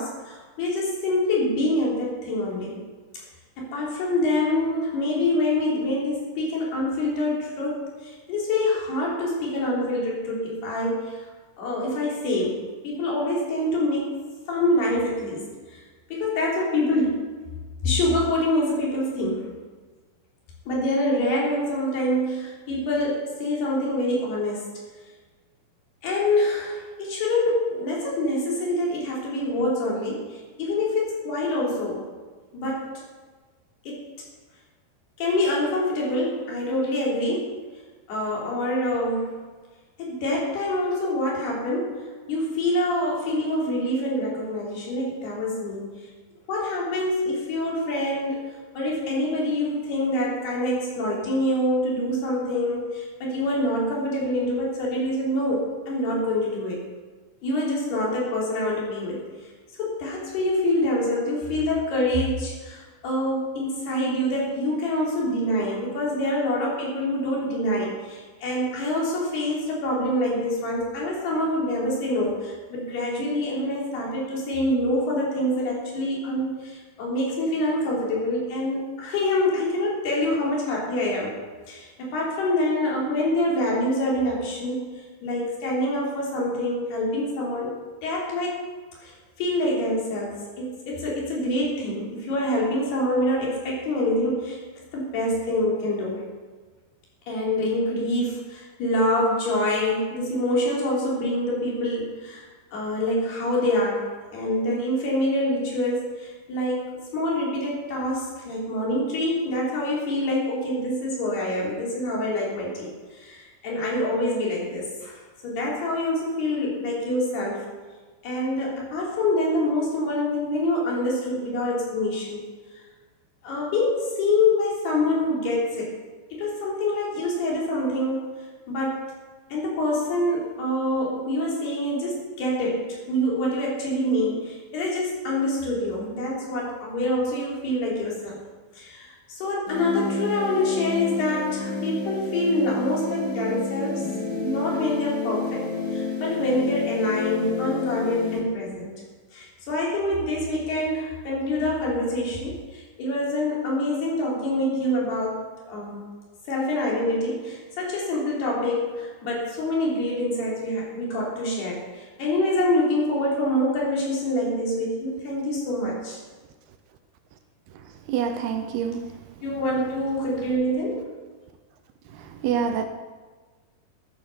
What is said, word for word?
We are just simply being at that thing only. Apart from them, maybe when we when they speak an unfiltered truth, it is very hard to speak an unfiltered truth. If I uh, if I say, people always tend to make some lies at least, because that's what people do. Sugarcoating is people's thing. But there are rare when sometimes people say something very honest. And it shouldn't, that's not necessary that it have to be words only, even if it's quiet also. But it can be uncomfortable, I totally agree. Uh, or uh, at that time also what happened, you feel a feeling of relief and recognition, like that was me. What happens if your friend or if anybody you think that kind of exploiting you to do something, but you are not comfortable into, but suddenly you say, no, I'm not going to do it. You are just not that person I want to be with. So that's where you feel themselves. You feel that courage uh, inside you that you can also deny, because there are a lot of people who don't deny. And I also faced a problem like this once. I was someone who never say no, but gradually, and when I started to say no for the things that actually um, uh, makes me feel uncomfortable, and I am, I cannot tell you how much happy I am. Apart from then, uh, when their values are in action, like standing up for something, helping someone, that like feel like themselves. It's it's a it's a great thing. If you are helping someone without expecting anything, it's the best thing you can do. And in grief, love, joy, these emotions also bring the people uh, like how they are. And then in familiar rituals, like small repeated tasks like morning tea, that's how you feel like, okay, this is who I am, this is how I like my tea, and I will always be like this. So that's how you also feel like yourself. And apart from that, the most important thing, when you understood without explanation, uh, being seen by someone who gets it. It was something like you said something, but and the person uh, you were saying it just get it, you, what you actually mean. They just understood you. That's what where also you feel like yourself. So another truth I want to share is that people feel most like themselves not when they're perfect, but when they're aligned, unguarded, and present. So I think with this we can conclude our conversation. It was an amazing talking with you about um, self and identity. Such a simple topic, but so many great insights we have we got to share. Anyways, I'm looking forward for more conversation like this with you. Thank you so much. Yeah, thank you. You want to conclude anything? Yeah, that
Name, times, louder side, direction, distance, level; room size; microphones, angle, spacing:
voice 1, 0.0-2.8 3.6-11.3 11.6-14.1 14.5-15.5 15.7-15.8 16.1-17.3 17.8-19.5 20.7-24.7 26.0-32.1 32.5-32.9 33.8-34.0 35.2-37.6 38.1-39.3 40.0-46.1 46.5-56.9 57.4-59.2 59.8-81.4 81.7-87.8 88.0-88.7 89.0-94.6 94.9-96.3 97.3-117.6 118.2-122.4 123.4-126.0 126.3-128.4 128.7-129.0 129.5-138.4 138.7-144.0 144.4-148.9 149.3-156.0 156.5-166.2 169.4-171.0, left 1 dB, 70° left, 5.4 m, -26 dB
sound 1, 139.7-148.4, left 3 dB, 35° left, 2.8 m, -30 dB
voice 2, 168.1-169.0 172.4-172.9, right 7 dB, 75° right, 2.6 m, -25 dB
14.0 x 9.2 x 6.7 m
omnidirectional pair, 4.8 m